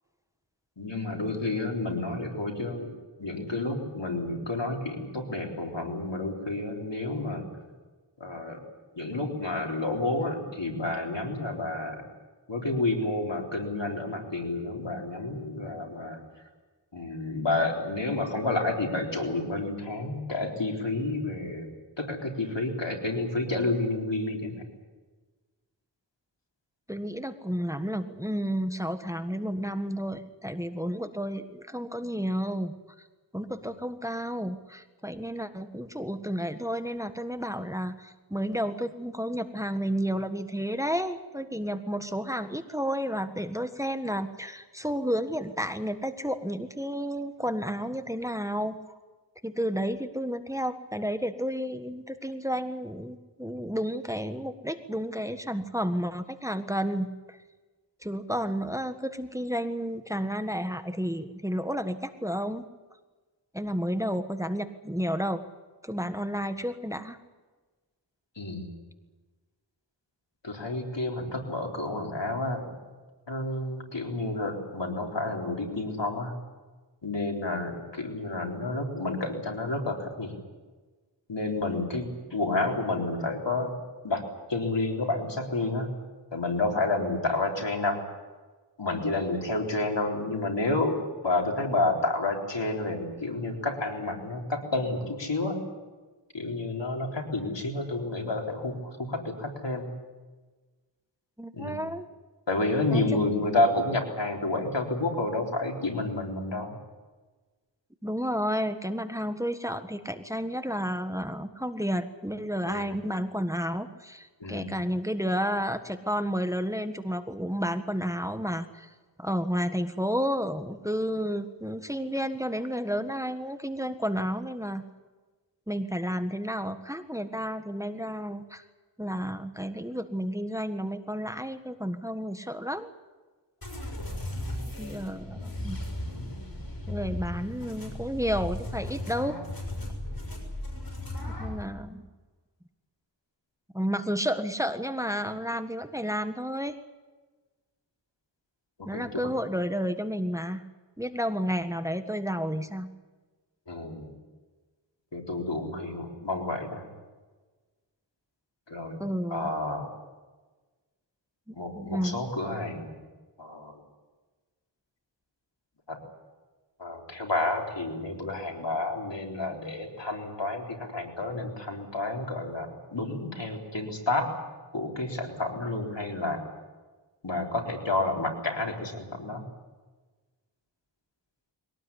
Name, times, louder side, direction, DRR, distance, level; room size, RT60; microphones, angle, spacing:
voice 1, 0.8-2.9 3.2-7.5 8.2-8.6 9.0-12.0 12.5-16.2 16.9-21.7 22.0-24.6 68.4-68.7 70.4-72.7 73.3-76.3 77.0-80.3 81.3-83.7 84.0-84.2 84.5-85.9 86.3-88.0 88.8-95.6 96.3-99.9 101.5-101.8 102.5-106.7 112.7-112.9 114.4-114.7 148.8-149.2 153.7-154.1 155.1-156.8 158.7-159.0 159.3-159.9 161.5-162.9 163.4-163.7 165.9-166.0 166.8-174.3 174.7-176.4 177.2-179.4, left 2 dB, 85° left, 1 dB, 4.0 m, -30 dB
voice 2, 26.9-32.7 33.3-48.8 49.4-57.4 58.0-62.6 63.5-65.4 65.8-67.2 101.4-102.1 102.9-103.0 108.0-118.9 119.2-124.8 125.7-128.6 129.0-132.9 134.8-135.8 136.9-139.4 141.4-142.0 143.7-146.8 148.8-150.6 151.0-152.9 159.0-159.5 161.5-162.3, equal, 5° right, 8 dB, 1.6 m, -31 dB
sound 1, 133.6-141.6, left 1 dB, 55° left, 6.9 m, -36 dB
22.5 x 18.5 x 10.0 m, 1.3 s
wide cardioid pair, 45°, 42 cm